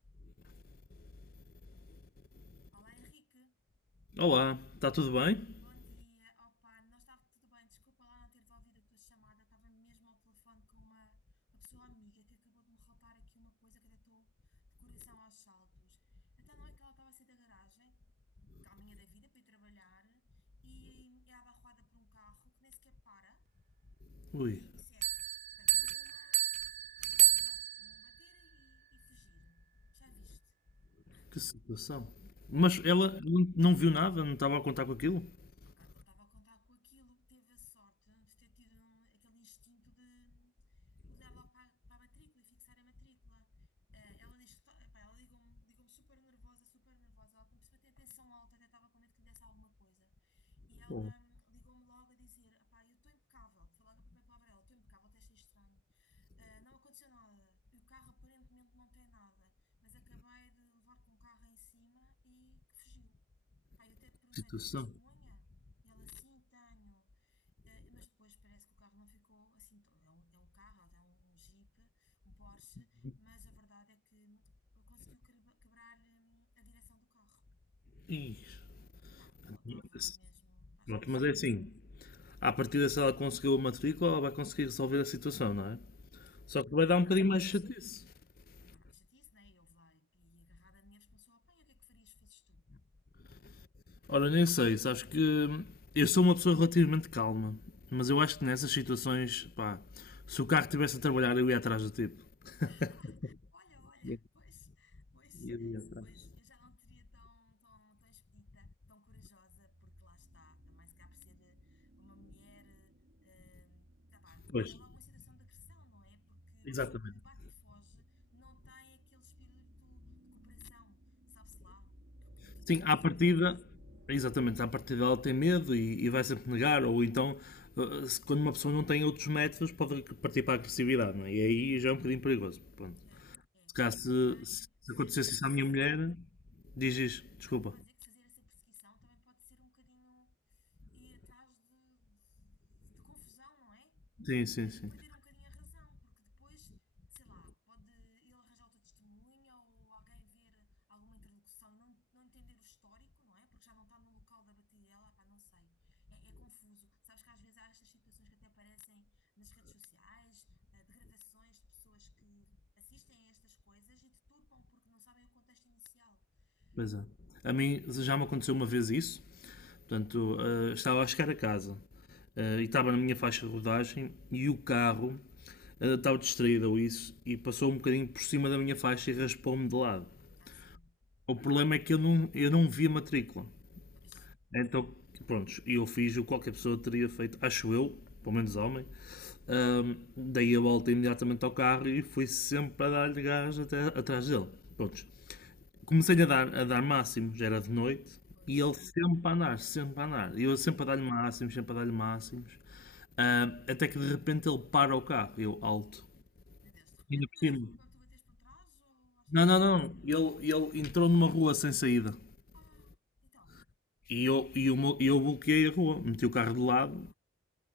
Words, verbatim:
Olá Henrique, Olá, está tudo bem? bom dia. Opa, não estava tudo bem, desculpa lá não ter devolvido a tua chamada. Estava mesmo ao telefone com uma, uma pessoa amiga que acabou de me relatar aqui uma coisa que até estou de coração aos saltos. Então não é que ela estava a sair da garagem, calminha da vida, para ir trabalhar, e é abarroada por um carro que nem sequer para. Ui, E isso é, portanto, foi uma, uma ladrão, um bater e, e fugir. Já viste? que situação. Mas ela não, não viu nada, não estava a contar com aquilo? Opa, não estava a contar com aquilo, teve a sorte de ter tido um- aquele instinto de ligar logo para, para a matrícula e fixar a matrícula. Eh, ela diz que, to- epá, ela ligou-me ligou super nervosa, super nervosa. Ela começou a ter tensão alta, até estava com medo que lhe desse alguma coisa. E ela Pô, hum, ligou-me logo a dizer: epá, eu estou impecável. Foi logo a primeira palavra dela: estou impecável, até achei estranho. Eh, não aconteceu nada. E o carro aparentemente não tem nada. Mas acabei de levar com o carro em cima e que fugiu. Pá, eu até te que perguntei: tens situação. vergonha? E ela: sim, tenho. Eh, mas depois parece que o carro não ficou assim. tão- É um, é um carro, é um Jeep, um Porsche, mas a verdade é que conseguiu quebra- quebrar-lhe hum, a direção do carro. Ih, Pá, ela estava mesmo. Pá, já pronto, mas é viste? assim. À partida, se ela conseguiu a matrícula, ela vai conseguir resolver a situação, não é? Só que vai dar um bocadinho mais de chatice. Dá mais chatice, né? Eu vai e agarrada a dinheiros começou a apanhar. O que é que farias se fosses tu? Ora, nem sei, sabes que eu sou uma pessoa relativamente calma, mas eu acho que nessas situações, pá, se o carro estivesse a trabalhar, eu ia atrás do tipo. Olha, olha, pois, pois, Eu ia atrás. pois, eu já não teria tão, tão, tão expedita, tão corajosa, porque lá está, também se calhar por ser eh, uma mulher, eh, tá pá, Pois, é logo uma situação de agressão, não é? Porque uma pessoa que exatamente. bate e foge não tem aquele espírito de cooperação, sabe-se lá, que o que é que Sim, à aconteceu. partida, exatamente, à partida ela tem medo e, e vai sempre negar, ou então, eh, se- quando uma pessoa não tem outros métodos, pode partir para a agressividade, não é? E aí já é um bocadinho perigoso. Pronto. É, é. Se calhar, se, Também, se fazer acontecesse isso à minha essa mulher, diz isto, desculpa. Estava a dizer que fazer essa perseguição também pode ser um bocadinho ir atrás de, de- de confusão, não é? Sim, sim, E, e sim. perder um bocadinho a razão, porque depois, sei lá, pode ele arranjar outra testemunha ou alguém ver alguma interlocução e não, não entender o histórico, não é? Porque já não está no local da batida dela, pá, não sei. É, é confuso. Sabes que às vezes há estas situações que até aparecem nas redes sociais, eh, de gravações de pessoas que assistem a estas coisas e deturpam porque não sabem o contexto inicial. Pois é. A mim já me aconteceu uma vez isso. Portanto, eh, estava a chegar a casa eh, e estava na minha faixa de rodagem e o carro eh, estava distraído ou isso e passou um bocadinho por cima da minha faixa e raspou-me de lado. Assim, O problema é que eu não, eu não vi a matrícula. pois. Então, pronto, eu fiz o que qualquer pessoa teria feito, acho eu, pelo menos homem. Ahm, dei a volta imediatamente ao carro e fui sempre a dar-lhe gás até atrás dele. Pronto. Comecei a dar, a dar máximo, já era de noite, e ele sempre a andar, sempre a andar. E eu sempre a dar-lhe máximos, sempre a dar-lhe máximos. Ahm, até que de repente ele para o carro, eu alto. Meu Deus, de Ainda repente, por mas cima. quando tu bates para trás ou às Não, não, tantas? não. Ele, ele entrou numa rua sem saída. Ah, então, E eu, e eu, eu bloqueei a rua, meti o carro de lado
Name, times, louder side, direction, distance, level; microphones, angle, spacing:
voice 1, 2.7-3.6 5.6-18.0 18.4-23.4 24.4-25.2 25.6-26.7 27.1-30.5 31.1-31.3 35.6-63.2 63.8-65.5 65.8-77.4 79.2-81.3 86.2-86.4 86.7-87.4 88.6-92.7 102.6-121.9 122.2-123.5 133.0-136.0 137.4-144.0 144.6-146.8 147.1-166.9 180.4-181.0 183.9-184.3 198.3-198.7 206.6-209.6 212.5-213.7 217.0-217.1, left 5 dB, 90° left, 7.3 m, -64 dB
voice 2, 4.2-5.6 24.3-24.6 31.3-32.1 32.5-35.3 50.9-51.0 64.6-64.9 78.1-78.6 79.7-80.1 80.9-81.7 82.0-82.1 82.4-85.8 86.5-88.1 94.1-97.6 97.9-102.7 104.0-104.2 105.4-106.0 114.5-114.7 116.7-117.0 122.7-123.6 124.1-133.0 133.8-134.6 135.0-136.2 136.7-137.7 144.3-144.7 166.8-167.1 167.4-171.8 172.4-180.1 181.3-183.5 184.5-184.9 185.3-195.5 195.9-198.2 198.5-206.0 207.1-207.7 209.3-212.2 214.1-217.1, left 3 dB, 50° left, 0.6 m, -30 dB
sound 1, 25.0-28.0, right 13 dB, 40° right, 0.3 m, -30 dB
sound 2, 109.5-126.8, right 1 dB, 70° right, 2.0 m, -61 dB
head